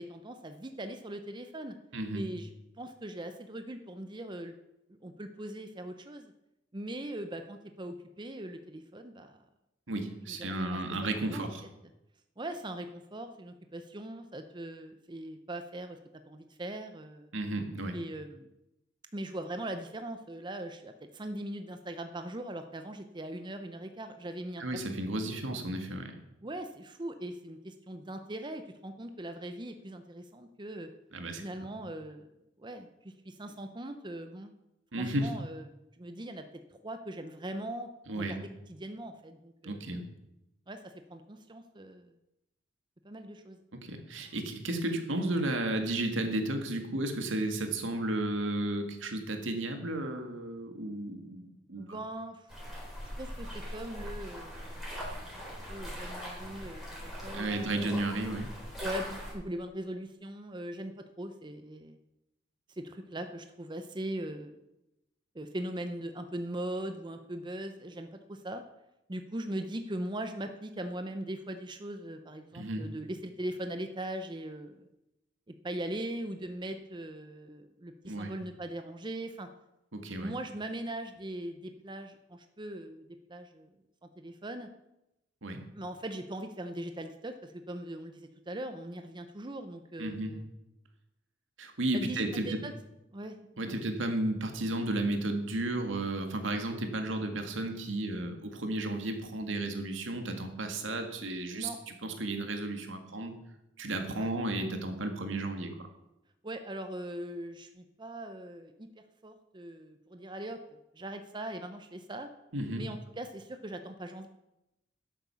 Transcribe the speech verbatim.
J'ai tendance à vite aller sur le téléphone Mmh et mh. je pense que j'ai assez de recul pour me dire, heu: «On peut le poser et faire autre chose», mais heu, bah, quand tu es pas occupé, heu, le téléphone, bah, Oui, il va c'est un venir assez un facilement en fait. réconfort. Ouais, c'est un réconfort, c'est une occupation, ça te fait pas faire ce que tu as pas envie de faire, heu Mmh mh, ouais. et hem, mais je vois vraiment la différence, heu, là, je suis à peut-être cinq-dix minutes d'Instagram par jour alors qu'avant j'étais à une heure, une heure et quart. J'avais mis un Ah oui, ça fait une grosse différence en effet, ouais. Ouais, c'est fou et c'est une question d'intérêt et tu te rends compte que la vraie vie est plus intéressante que, heu, Ah bah, c'est clair. finalement, heu, ouais, tu suis cinq cents comptes, heu, bon, Mmh franchement, mh. heu, je me dis: «Il y en a peut-être trois que j'aime vraiment regarder Ouais. quotidiennement en fait», donc heu, OK. ouais, ça fait prendre conscience, heu, de pas mal de choses. OK et qu'est qu'est-ce que tu penses de la digital detox du coup? Est-ce que c'est ça te semble, heu, quelque chose d'atteignable, heu, ou ou pas? Ben, je trouve que c'est comme le, heu, tu sais, le January, heu, comment ça s'appelle Ouais, là? Dry January, ouais. Ouais, pour les bonnes résolutions, heu, j'aime pas trop ces ces trucs-là que je trouve assez, heu heu, phénomène de un peu de mode ou un peu buzz, j'aime pas trop ça. Du coup, je me dis que moi, je m'applique à moi-même des fois des choses, heu, par Mmh exemple, de mh. laisser le téléphone à l'étage et heu et pas y aller ou de mettre, heu, le petit symbole ne Ouais. pas déranger. Enfin, OK, ouais. moi, je m'aménage des des plages quand je peux, heu, des plages, heu, sans téléphone Ouais. mais en fait, j'ai pas envie de faire une digital detox parce que comme, heu, on le disait tout à l'heure, on y revient toujours donc Mmh heu mh. Oui et la puis tu es tu digital es peut-être detox ouais. ouais, tu es peut-être pas, mmh, partisane de la méthode dure, heu, enfin, par exemple, tu es pas le genre de personne qui, heu, au premier janvier prend des résolutions, tu attends pas ça, tu es Non. juste tu penses qu'il y a une résolution à prendre, tu la Ouais. prends et tu attends pas le premier janvier, quoi. Ouais, alors, heu, je suis pas, heu, hyper forte, heu, pour dire: «Allez hop, j'arrête ça et maintenant je fais ça», Mmh mais en mh. tout cas, c'est sûr que j'attends pas janvier.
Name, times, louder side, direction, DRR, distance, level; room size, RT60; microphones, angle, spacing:
voice 1, 0.0-1.7 2.1-4.5 4.9-6.3 6.7-9.4 10.3-10.8 11.2-11.5 12.4-16.0 16.3-17.3 17.9-18.5 19.1-25.4 26.4-30.9 31.3-32.3 32.6-34.5 35.0-35.7 36.0-36.4 36.7-37.9 38.2-39.8 40.7-42.1 43.0-43.6 51.8-52.5 53.2-55.3 55.7-58.2 58.8-60.9 61.2-62.0 62.7-64.5 65.3-68.6 69.1-74.9 75.6-79.5 80.2-83.7 84.0-84.7 85.7-90.4 91.9-92.7 93.1-93.8 101.5-101.8 104.1-104.3 106.4-108.9 109.2-110.6 110.9-112.3 112.8-114.3, right 1 dB, 25° right, 7 dB, 0.7 m, -40 dB
voice 2, 1.9-2.3 9.9-11.6 17.3-18.0 24.6-26.2 31.1-31.5 34.9-35.4 38.1-38.4 39.6-40.1 43.7-52.0 57.3-58.5 72.5-72.9 78.0-78.3 79.9-80.3 85.4-85.7 90.0-90.4 91.6-92.7 93.6-103.4 103.8-105.9 112.5-112.9, right 1 dB, 80° right, 6 dB, 1.9 m, -33 dB
sound 1, 52.5-59.3, equal, ahead, 4.3 m, -41 dB
12.0 x 7.9 x 6.9 m, 0.90 s
head